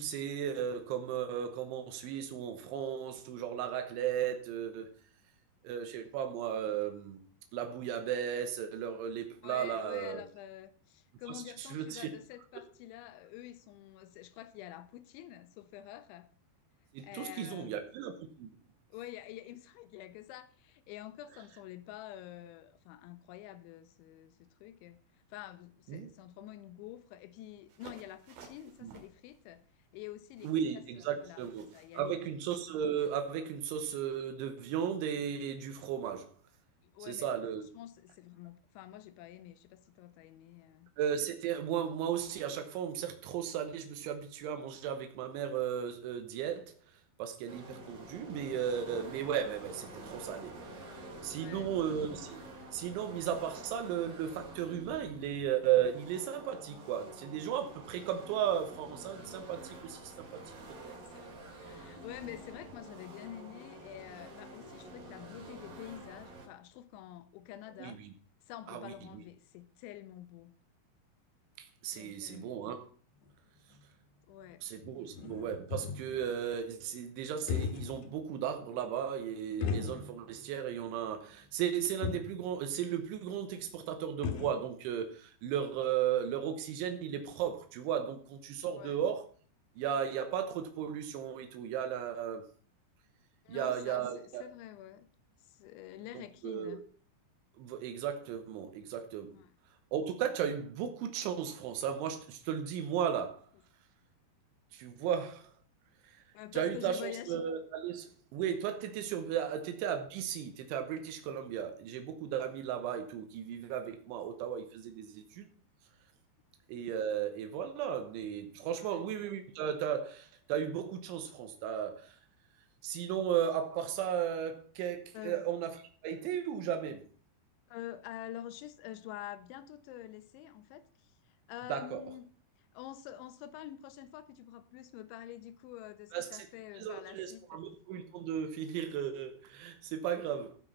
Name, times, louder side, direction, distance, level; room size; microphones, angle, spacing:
voice 1, 0.0-4.9 5.7-7.2 7.5-10.2 11.4-12.1 16.9-18.5 25.9-26.1 28.8-28.9 30.4-31.7 32.0-36.3 37.0-37.7 41.0-46.7 47.2-50.5 51.2-52.4 52.7-60.6 60.8-60.9 67.8-68.1 68.7-68.9 71.6-72.9 74.6-89.3 89.8-92.5 93.5-94.5 96.2-96.8 97.6-99.4 99.9-103.5 104.7-105.5 106.1-106.2 106.5-115.5 116.7-122.2 122.8-125.8 126.0-127.1 131.7-132.0 136.1-136.5 136.8-140.6, right 9 dB, 90° right, 3.4 m, -35 dB
voice 2, 9.4-16.3 17.0-17.8 18.9-25.0 25.3-29.6 29.9-32.3 36.9-37.3 37.6-40.9 51.4-51.7 60.7-61.3 61.6-68.0 68.5-70.5 71.9-72.5 74.3-74.7 88.7-89.0 93.5-95.1 95.4-96.8 99.3-99.6 106.3-107.4 118.7-119.0 125.1-125.5 127.7-132.3 132.6-137.6, left 13 dB, 90° left, 3.1 m, -48 dB
sound 1, 27.7-33.2, right 5 dB, 70° right, 4.0 m, -57 dB
Multiple Race Passes, 47.5-66.5, right 1 dB, 50° right, 4.6 m, -49 dB
sound 2, 73.2-73.3 73.7-73.8 74.5-74.6 74.8-76.3 77.3-78.1 78.5-78.6 79.6-80.4 80.7-80.8 81.7-81.8 82.0-82.4 83.7-83.8 84.0-84.6, left 6 dB, 70° left, 2.8 m, -37 dB
15.0 x 6.0 x 5.6 m
omnidirectional pair, 5.4 m